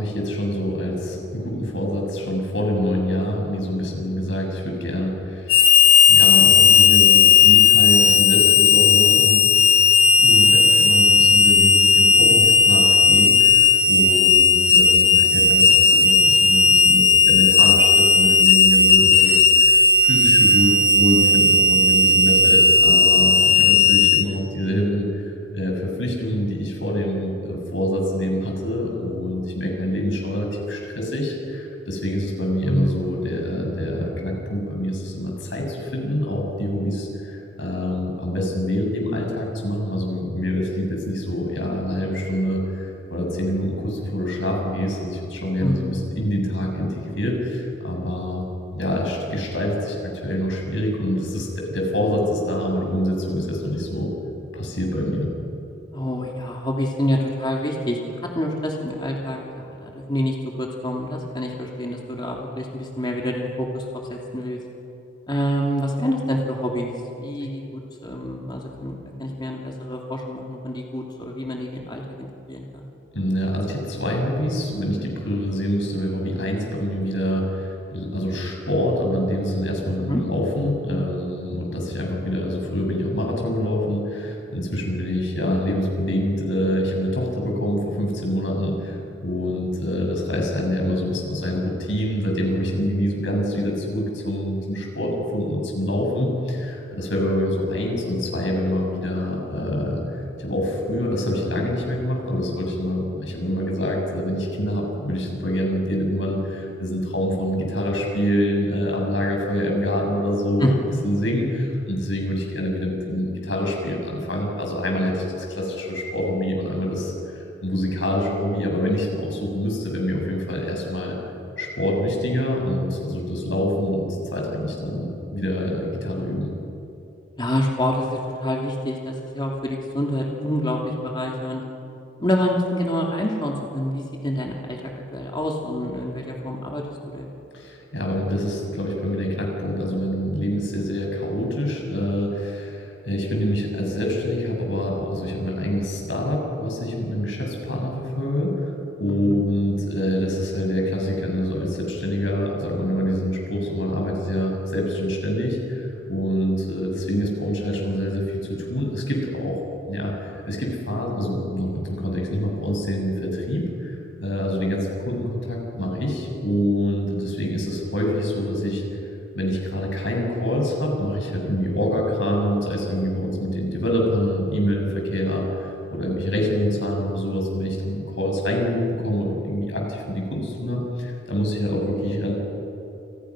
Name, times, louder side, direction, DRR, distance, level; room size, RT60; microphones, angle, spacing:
voice 1, 0.0-5.7 6.1-9.4 10.2-48.4 48.7-54.1 54.5-55.3 73.1-89.0 89.2-100.0 100.4-110.7 111.0-121.2 121.6-126.5 137.5-148.5 149.0-158.4 158.7-159.6 159.9-168.8 169.3-182.3, equal, 85° left, 0 dB, 7.4 m, -25 dB
Harmonica, 5.5-24.2, left 5 dB, 55° left, 3.3 m, -14 dB
voice 2, 45.6-46.0 55.9-63.8 64.1-64.6 65.3-72.9 80.0-80.2 96.2-96.5 110.6-110.7 127.4-131.6 132.2-137.3 149.1-149.4, equal, 25° left, 0 dB, 2.9 m, -27 dB
30.0 x 29.5 x 6.3 m, 2.9 s
head